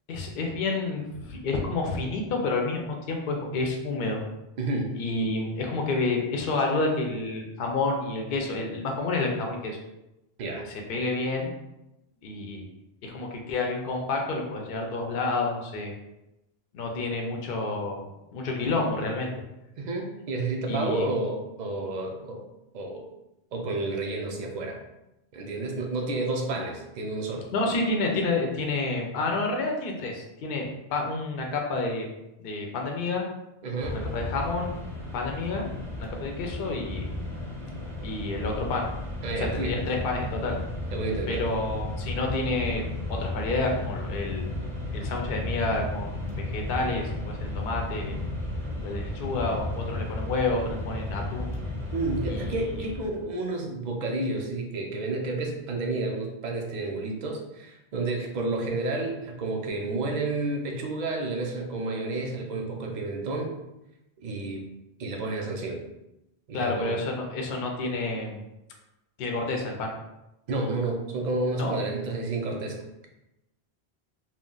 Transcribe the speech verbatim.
Es, es bien, fi- es como finito, pero al mismo tiempo es, es húmedo. Ujú. Y es como que eso ayuda a que el jamón y el queso, el, el más común es el jamón y queso, Ya. se pegue bien y es como que queda bien compacto, lo puedes llevar a todos lados, no sé, no tiene mucho, mucho quilombo realmente. Ujú. ¿Y necesita pavo Y o, o, o, o, o con el relleno hacia afuera? ¿Entiendes? No, no tiene dos panes, tiene uno solo. no, sí, tiene, tiene, tiene, ah, no, en realidad tiene tres. Tiene pa- una capa de, de pan de miga, Ujú. una capa de jamón, pan de miga, una capa de queso y, y el otro pan. Ah, O ya sea, tendrías entendí. tres panes en total. Te voy entendiendo. Pero si no tiene otras variedades como el, el sándwich de miga con vegetales, puede ser el tomate, el de lechuga, o otros le ponen huevo, otros le ponen atún. Mm, yo- Aquí, hay aquí Y hay como, como unos bocadillos sí, que, que venden, creo que es pan de miga, unos panes triangulitos, donde por lo general como que muelen pechuga, le mezclan con mayonesa, le ponen un poco de pimentón y, y le ponen asanción. Y claro, pero luego, eso no, eso no tiene, tiene corteza el pan, no, no, no, son como unos ¿no? cuadraditos así sin corteza.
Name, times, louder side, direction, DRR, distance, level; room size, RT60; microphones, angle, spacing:
voice 1, 0.1-4.2 5.0-9.8 10.9-11.5 12.2-12.7 13.0-15.9 16.7-19.3 20.7-21.1 27.5-32.0 32.4-33.2 33.9-34.7 35.1-35.7 36.0-37.1 38.0-38.9 39.4-40.6 41.3-44.6 44.9-48.2 48.8-51.6 52.3-52.5 52.8-52.9 66.5-68.4 69.2-69.9 71.6-71.8, left 3 dB, 65° left, 1 dB, 0.7 m, -29 dB
voice 2, 4.6-4.9 10.4-10.7 19.8-22.4 22.7-23.0 23.5-24.8 25.3-27.5 33.6-34.0 39.2-39.8 40.9-41.5 51.9-63.5 64.2-64.7 65.0-65.8 66.5-67.0 70.5-73.1, right 2 dB, 55° right, 1 dB, 0.6 m, -30 dB
Mechanisms, 33.8-53.2, left 1 dB, 5° left, 0.3 m, -34 dB
2.3 x 2.1 x 3.7 m, 0.92 s
omnidirectional pair, 1.1 m